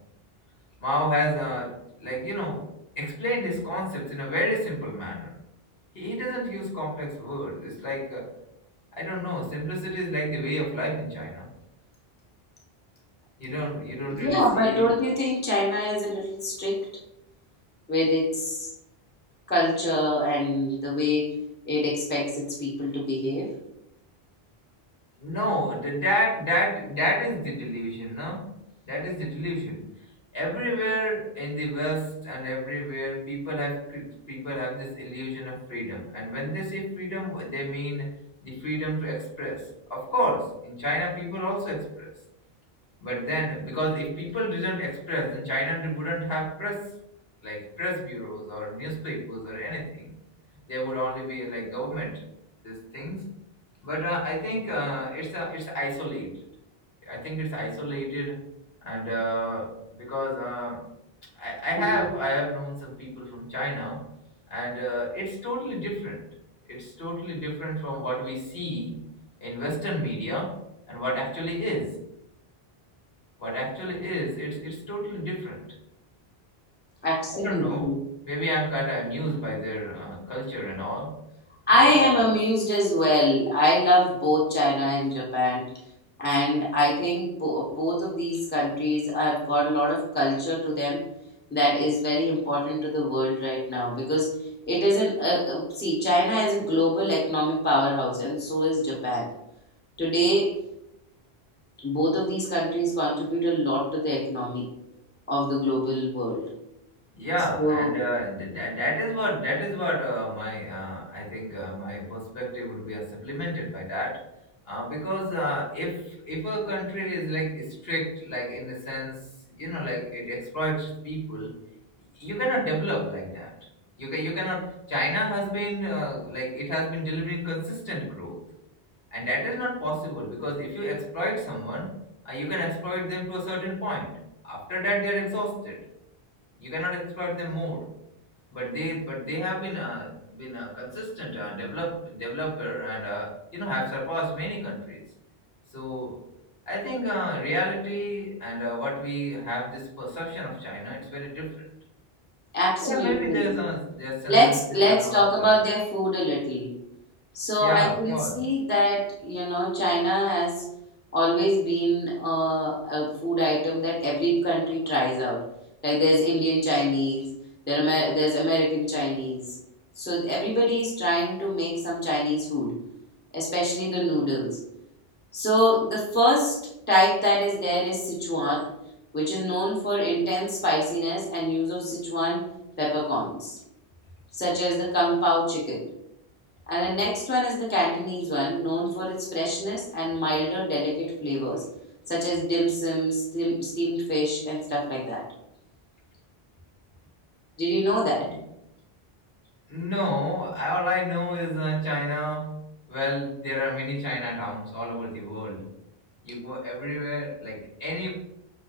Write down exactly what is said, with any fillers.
Mao has uh, like you know explained his concepts in a very simple manner. He doesn't use complex words. It's like uh, I don't know. Simplicity is like the way of life in China. You don't you don't really Yeah, but don't see. you think China is a little strict with its culture and the way it expects its people to behave? No, the, that that that is the delusion. No, that is the delusion. Everywhere in the West and everywhere, people have cre- people have this illusion of freedom, and when they say freedom, they mean the freedom to express. Of course, in China, people also express, but then because if people didn't express, then China wouldn't have press like press bureaus or newspapers or anything. There would only be like government these things. But uh, I think uh, it's a, it's isolated. I think it's isolated, and uh, because uh, I, I have I have known some people from China, and uh, it's totally different. It's totally different from what we see in Western media and what actually is. What actually is, it's it's totally different. I don't Absolutely. know. Maybe I'm kind of amused by their uh, culture and all, I but am amused as well. I love both China and Japan, and I think bo- both of these countries have got a lot of culture to them that is very important to the world right now because it isn't. Uh, uh, see, China is a global economic powerhouse, and so is Japan. Today, both of these countries contribute a lot to the economy of the global world. yeah, and So, uh, th- that, that is what that is what uh, my uh, I think uh, my perspective would be uh, supplemented by that. Uh, because uh, if if a country is like strict, like in the sense, you know, like it exploits people, you cannot develop like that. You can you cannot. China has been uh, like it has been delivering consistent growth, and that is not possible because if you exploit someone, uh, you can exploit them to a certain point. After that, they are exhausted. You cannot exploit them more. But they but they have been uh, been a consistent uh, develop, developer and uh, you know have surpassed many countries. So I think uh, reality and uh, what we have this perception of China, it's very different. Yeah, maybe there's absolutely. some there's some Let's senses are let's talk also about their food a little. So I yeah, of can course. see that you know China has always been uh, a food item that every country tries out. Like there's Indian Chinese, there Amer- there's American Chinese. So everybody is trying to make some Chinese food, especially the noodles. So the first type that is there is Sichuan, which is known for intense spiciness and use of Sichuan peppercorns, such as the Kung Pao chicken. And the next one is the Cantonese one, known for its freshness and milder, delicate flavors, such as dim sum, steam, steamed fish, and stuff like that. Did you know that? No, all I know is uh, China. Well, there are many Chinatowns all over the world. You go everywhere, like any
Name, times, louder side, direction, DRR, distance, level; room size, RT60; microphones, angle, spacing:
voice 1, 0.8-2.7 3.0-5.3 5.9-8.3 8.9-11.5 13.4-14.9 25.2-28.4 28.9-29.8 30.3-38.1 38.4-39.6 39.9-42.1 43.0-46.8 47.4-50.1 50.7-52.2 52.6-53.3 53.8-56.3 57.0-58.4 58.8-60.8 61.4-64.0 64.5-66.2 66.7-69.0 69.4-70.5 70.9-71.9 73.4-75.6 77.3-77.8 78.2-81.1 81.8-82.2 107.1-114.2 114.7-119.2 119.5-121.5 122.2-123.5 124.0-128.4 129.1-131.9 132.2-134.2 134.4-135.8 136.6-137.9 138.5-145.0 145.7-146.2 146.7-151.7 152.8-155.6 157.6-158.4 198.2-198.4 199.7-202.5 202.9-205.6 206.2-208.1, equal, 70° left, -4 dB, 1.9 m, -30 dB
voice 2, 14.1-16.8 17.9-18.7 19.5-21.3 21.6-23.5 61.9-62.1 77.0-78.0 81.7-85.6 86.2-91.0 91.5-94.3 94.7-99.3 100.0-100.5 101.8-104.6 105.3-106.4 107.6-107.9 152.5-153.5 154.3-156.7 157.3-160.6 161.1-165.4 165.8-167.3 167.7-169.4 170.0-172.7 173.3-174.5 175.3-176.6 176.9-178.7 179.1-182.4 182.8-183.6 184.3-185.8 186.7-191.6 192.1-195.2 197.6-198.3, equal, 10° left, -4 dB, 1.0 m, -24 dB
6.1 x 2.2 x 4.0 m, 0.82 s
omnidirectional pair, 1.0 m